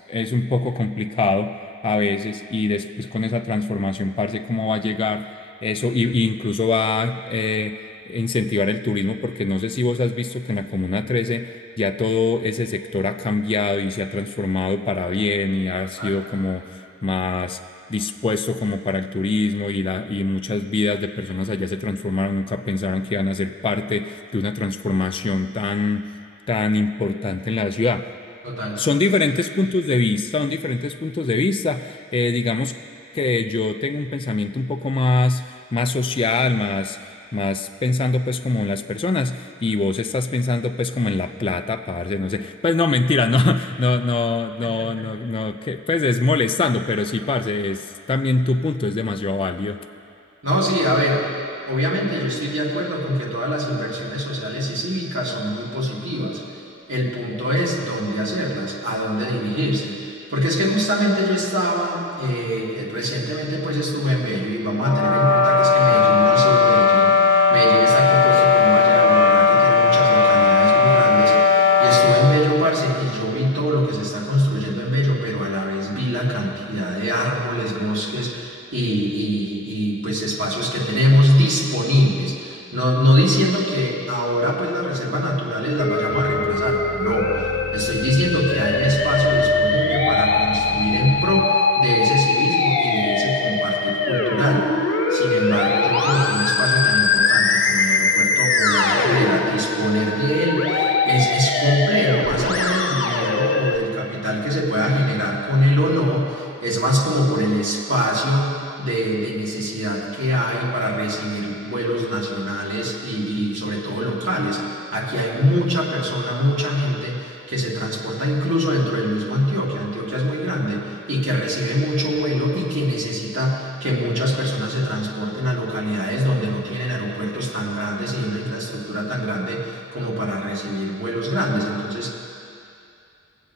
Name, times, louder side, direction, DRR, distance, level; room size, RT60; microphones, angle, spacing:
voice 1, 0.1-1.5 1.8-5.3 5.6-17.6 17.9-26.1 26.5-28.1 28.8-32.7 33.1-37.0 37.3-49.8, left 3 dB, 30° left, 8 dB, 0.3 m, -23 dB
voice 2, 28.4-28.8 44.6-45.1 50.4-51.2 51.7-56.4 56.9-94.7 95.1-114.6 114.9-132.1, equal, 90° right, -5 dB, 2.1 m, -23 dB
sound 1, 64.8-72.3, left 5 dB, 25° right, 2.2 m, -15 dB
Musical instrument, 85.8-103.8, left 4 dB, 75° left, 0.7 m, -21 dB
sound 2, 86.1-91.5, right 2 dB, 55° right, 0.7 m, -35 dB
22.0 x 8.3 x 2.7 m, 2.6 s
head